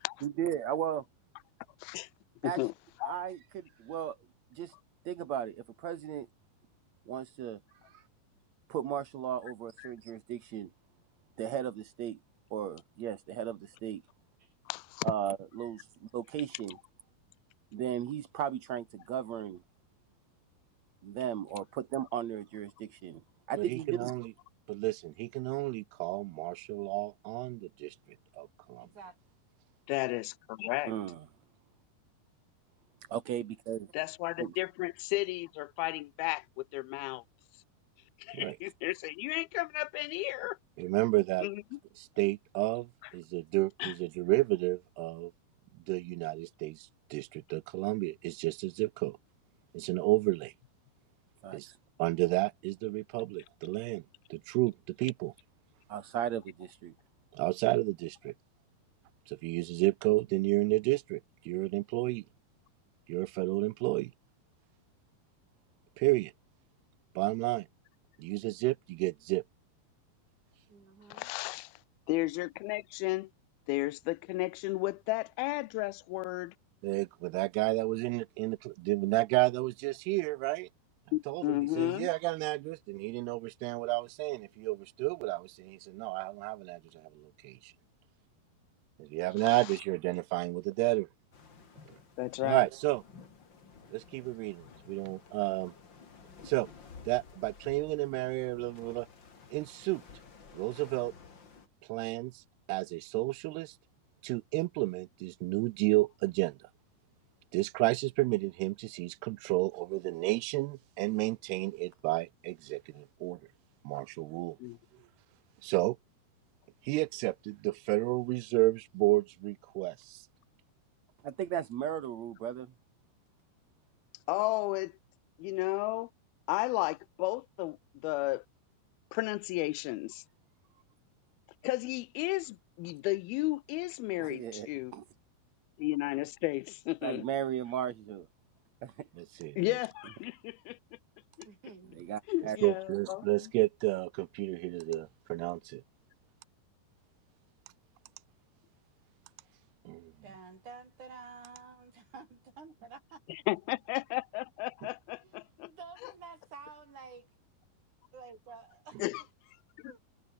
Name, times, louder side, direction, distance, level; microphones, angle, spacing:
voice 1, 0.2-1.0 2.4-2.6 3.0-4.1 4.5-4.7 5.0-6.3 7.1-7.6 8.7-10.7 11.4-12.2 12.5-14.0 15.0-16.8 17.7-19.6 21.0-23.2 23.5-24.1 30.8-31.2 33.1-33.9 34.4-34.5 51.4-51.6 55.9-56.9 121.2-122.7 134.2-135.0 137.0-138.3 138.8-139.1 142.0-142.6, right 10 dB, 65° right, 1.8 m, -36 dB
voice 2, 2.4-2.7 3.0-3.2 9.8-9.9 14.7-15.1 29.9-30.9 33.9-37.2 38.2-40.6 41.4-41.8 43.8-43.9 71.1-71.7 72.1-73.3 73.7-76.5 81.1-82.1 89.4-89.7 92.2-92.6 114.6-114.8 124.3-124.9 125.4-126.1 126.5-127.8 128.0-128.4 129.1-130.2 131.6-134.9 135.8-137.2 139.6-140.8 141.4-141.5 142.3-143.3 144.9-145.0 153.3-155.7 156.0-156.1 159.0-159.2, left 22 dB, 85° left, 2.4 m, -33 dB
voice 3, 23.6-24.3 24.7-27.9 28.4-28.9 38.3-38.6 40.8-41.5 42.0-42.9 43.1-45.3 45.9-49.2 49.7-50.5 51.5-51.7 52.0-54.0 54.3-55.3 57.3-58.3 59.3-61.2 61.5-62.2 63.1-64.1 66.0-66.3 67.2-67.7 68.2-69.4 76.8-80.7 81.3-87.7 89.0-91.1 92.4-93.0 93.9-95.7 96.5-96.7 97.1-99.1 99.5-100.0 100.5-101.1 101.9-102.3 102.7-103.7 104.2-106.6 107.5-113.4 113.9-114.6 115.6-116.0 116.9-120.2 139.2-139.6 142.6-145.8 149.9-150.1, right 22 dB, 85° right, 2.6 m, -31 dB
voice 4, 28.7-29.2 70.7-71.3 90.4-90.6 115.7-115.8 141.4-142.0 150.2-153.2 155.2-155.4 155.7-157.3 158.1-159.1 159.9-160.0, right 5 dB, 50° right, 7.0 m, -50 dB
sound 1, 91.3-101.7, left 5 dB, 35° left, 2.7 m, -54 dB
omnidirectional pair, 4.6 m